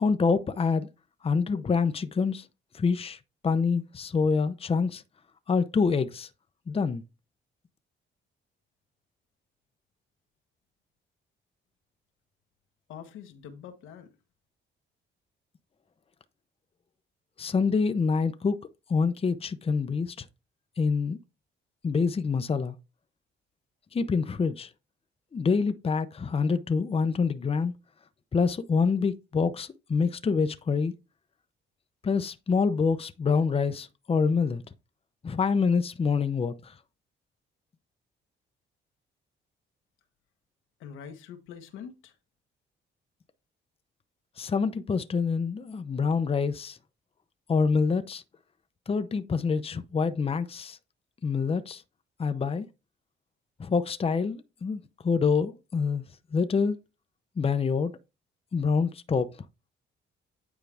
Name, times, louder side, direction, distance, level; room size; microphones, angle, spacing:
voice 1, 0.0-0.9 1.2-2.5 2.7-3.2 3.4-5.0 5.5-6.3 6.7-7.0 17.4-18.6 18.9-20.2 20.8-21.2 21.8-22.7 23.9-24.7 25.3-27.7 28.3-30.9 32.0-34.6 35.2-36.7 44.4-46.8 47.5-48.2 48.9-50.8 51.2-51.8 52.2-52.7 53.6-56.0 56.3-56.8 57.4-57.9 58.5-59.3, left 5 dB, 30° left, 0.7 m, -26 dB
voice 2, 12.9-14.1 40.8-42.1, left 7 dB, 85° left, 1.3 m, -44 dB
9.3 x 4.7 x 3.4 m
cardioid pair, 90°, 20 cm